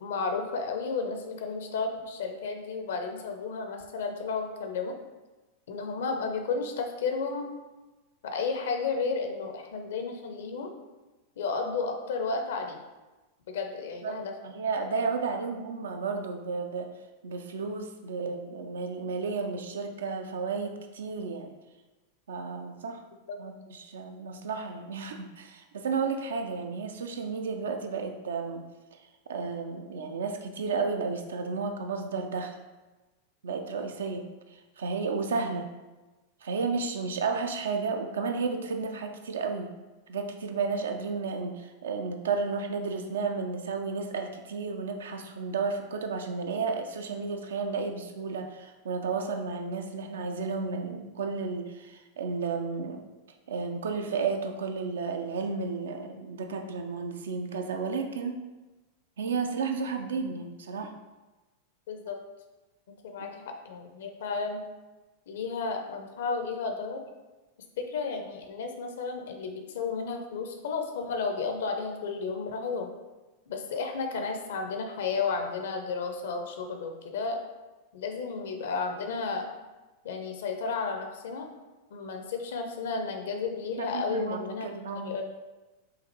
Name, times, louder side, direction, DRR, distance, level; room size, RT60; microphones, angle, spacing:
voice 1, 0.0-5.0 5.7-7.5 8.2-10.7 11.4-12.8 13.5-14.3 23.3-23.4 61.9-62.2 63.0-64.6 65.3-67.0 67.8-72.9 73.5-77.4 77.9-79.5 80.0-81.5 81.9-84.6 85.0-85.2, left 4 dB, 60° left, 4 dB, 0.5 m, -32 dB
voice 2, 14.0-16.9 17.2-21.6 22.3-23.0 23.4-28.6 29.3-32.6 33.4-35.7 36.4-39.7 40.1-53.0 53.5-58.4 59.2-60.9 63.2-63.3 83.8-85.2, right 4 dB, 65° right, 5 dB, 0.4 m, -32 dB
5.7 x 2.5 x 3.0 m, 1.1 s
figure-of-eight pair, 90°, 0 cm